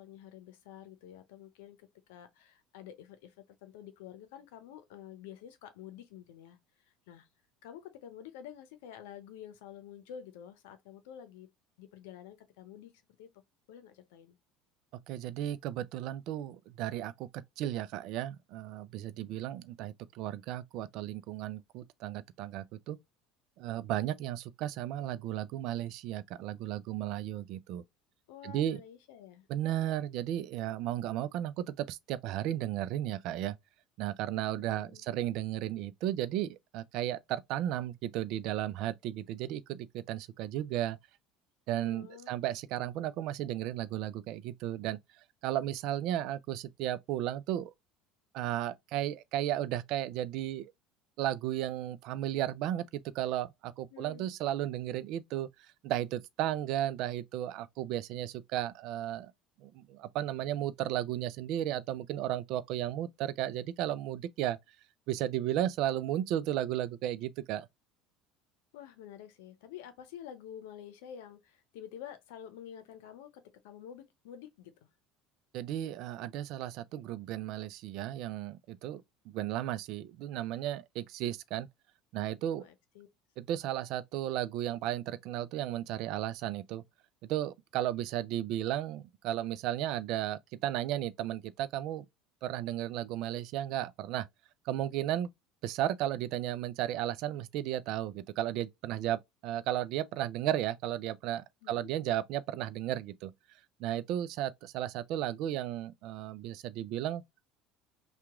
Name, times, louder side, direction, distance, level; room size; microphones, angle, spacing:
voice 1, 0.0-3.3 3.6-6.6 7.1-7.3 7.6-11.5 11.8-12.9 13.2-13.3 13.7-14.4 28.3-29.5 34.6-35.0 41.7-42.4 53.9-54.3 68.7-74.9 82.6-83.1 101.6-101.9, left 9 dB, 80° left, 0.7 m, -49 dB
voice 2, 15.1-23.0 23.6-27.8 28.4-28.8 29.5-33.6 34.0-41.0 41.7-45.0 45.4-47.7 48.3-50.7 51.2-55.5 55.8-59.3 59.6-64.6 65.1-67.7 75.5-79.0 79.3-81.7 82.1-82.7 83.4-86.8 87.3-92.0 92.4-94.3 94.7-95.3 95.6-103.3 103.8-107.2, right 12 dB, 65° right, 0.4 m, -34 dB
2.9 x 2.4 x 3.5 m
supercardioid pair, 90°, 0 cm